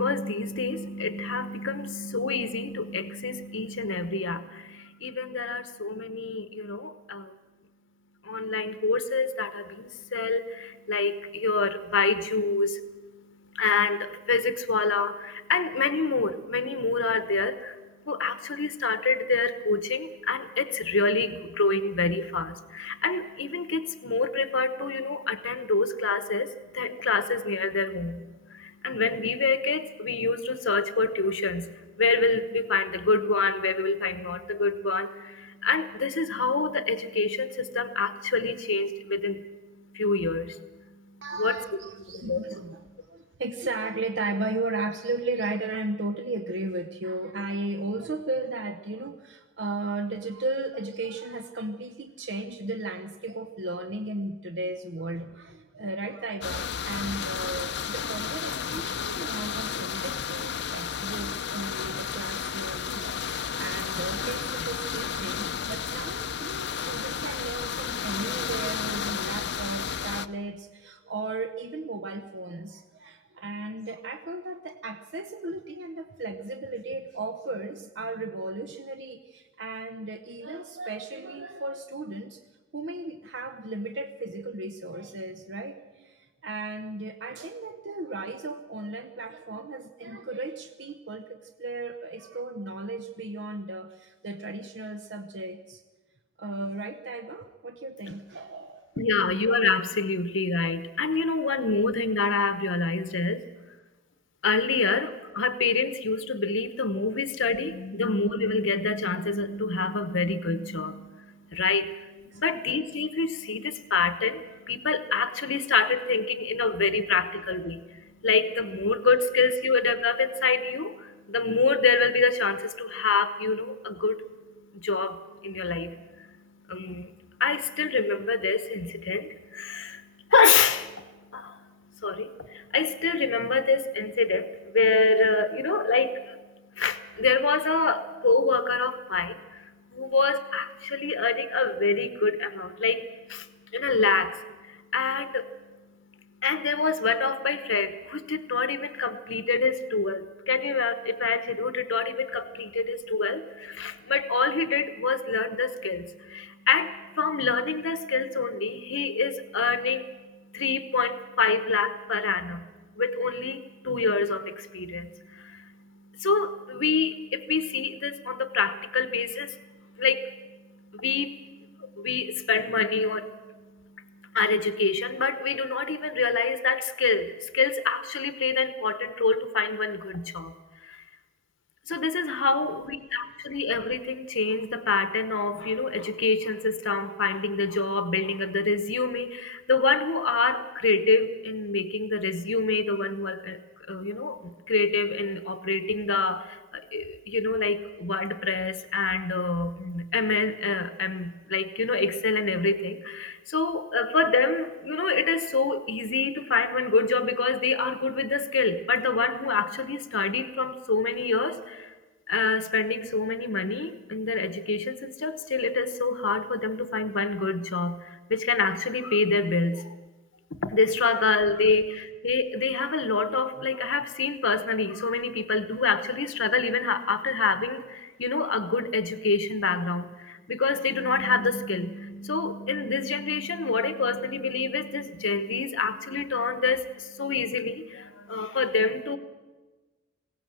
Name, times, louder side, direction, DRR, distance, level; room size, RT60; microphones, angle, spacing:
voice 1, 0.0-7.3 8.2-41.6 42.1-42.4 99.0-103.4 104.4-162.6 163.0-180.5 180.8-181.0 181.9-193.6 193.9-211.9 212.3-219.9 220.5-239.2, left 4 dB, 75° left, 11 dB, 1.0 m, -27 dB
voice 2, 41.2-42.8 43.1-82.4 82.7-95.8 96.4-98.8 112.3-112.4 182.6-182.7, right 2 dB, 60° right, 8 dB, 0.8 m, -35 dB
sound 1, 56.4-70.3, left 7 dB, 60° left, 0.6 m, -32 dB
21.0 x 17.5 x 7.6 m, 1.2 s
head